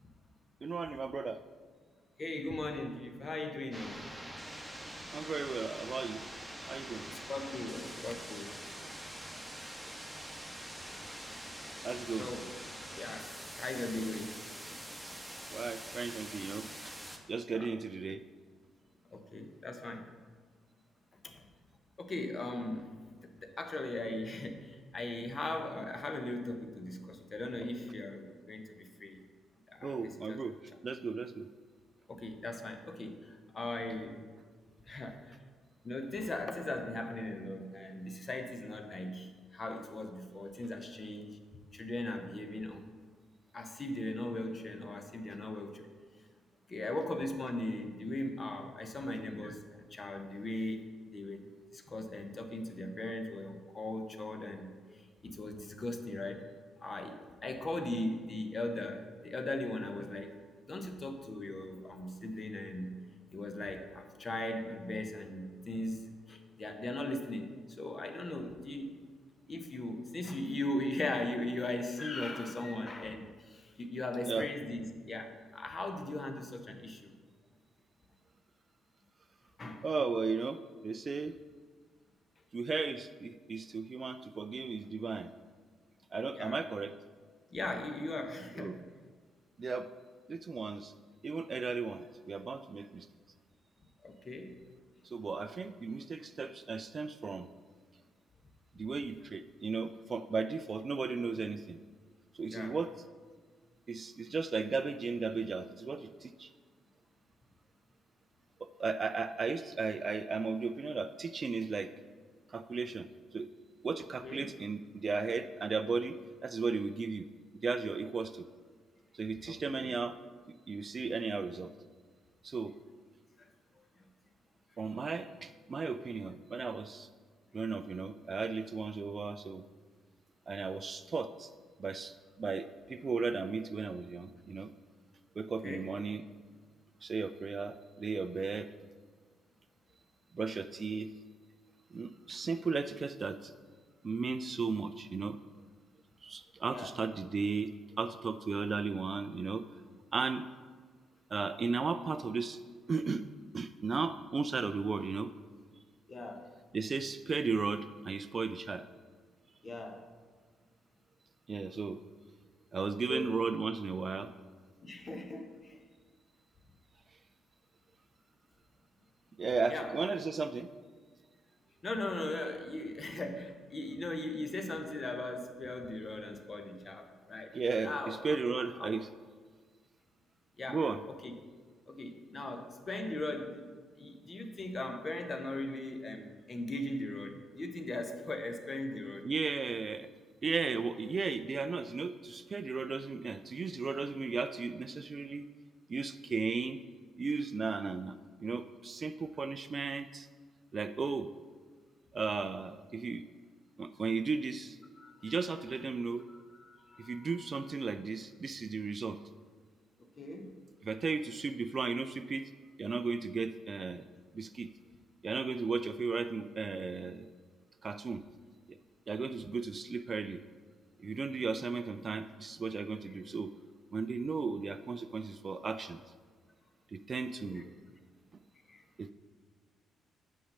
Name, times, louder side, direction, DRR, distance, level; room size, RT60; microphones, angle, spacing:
voice 1, 0.6-1.4 5.1-6.2 6.7-7.1 11.8-12.3 15.5-17.0 17.3-18.2 29.8-30.6 30.8-31.5 74.3-74.5 79.8-81.3 82.5-85.3 86.1-87.0 88.6-88.8 89.6-89.9 90.3-90.9 91.2-93.1 95.0-97.5 98.8-101.8 102.3-102.9 103.9-106.5 108.6-111.9 112.5-113.1 113.3-113.5 113.8-116.2 116.4-117.3 117.6-118.5 119.1-120.2 120.7-121.7 122.4-122.7 124.8-127.1 127.5-129.6 130.5-131.5 131.8-134.7 135.4-136.2 137.0-138.7 140.3-141.1 141.9-143.5 144.0-145.4 146.2-149.7 150.1-150.4 151.3-152.6 152.9-153.3 153.5-155.3 156.7-158.9 161.5-162.0 162.7-164.3 169.4-170.7 177.5-179.1 180.7-181.0 189.2-190.1 190.4-195.5 195.9-196.8 197.2-200.3 200.7-201.3 202.1-203.2 203.8-204.8 205.2-206.2 207.0-209.2 210.8-212.5 212.8-214.1 214.3-214.7 215.2-217.3 217.8-218.2 218.7-218.8 219.1-220.4 221.0-223.5 223.9-226.0 226.9-227.7 229.0-229.1, right 4 dB, 40° right, 12 dB, 0.3 m, -35 dB
voice 2, 2.2-4.0 7.0-9.1 9.5-9.6 12.2-12.5 13.0-14.3 17.5-17.7 19.1-20.1 21.2-21.5 22.0-22.9 23.2-29.2 29.7-30.4 32.1-34.3 34.9-35.4 35.8-41.4 41.7-42.9 43.5-45.9 46.7-50.8 51.1-51.5 51.7-56.5 56.8-60.3 60.7-63.0 63.3-69.0 69.5-77.1 79.6-79.8 86.3-86.6 87.5-88.8 94.0-94.5 102.5-102.8 114.2-114.5 119.5-119.9 123.4-123.5 135.6-135.8 146.7-146.9 156.1-156.5 159.6-160.1 163.1-163.3 164.8-165.8 169.7-169.9 171.8-177.5 177.8-178.2 178.8-178.9 180.6-180.8 181.2-181.3 181.9-183.7 184.0-189.3 205.0-205.3 206.3-207.2 210.0-210.6 227.4-227.6 228.7-228.8, left 1 dB, 35° left, 5 dB, 0.9 m, -39 dB
sound 1, 3.7-17.2, equal, 5° right, 1.2 m, -45 dB
5.6 x 5.5 x 6.7 m, 1.5 s
figure-of-eight pair, 40°, 0 cm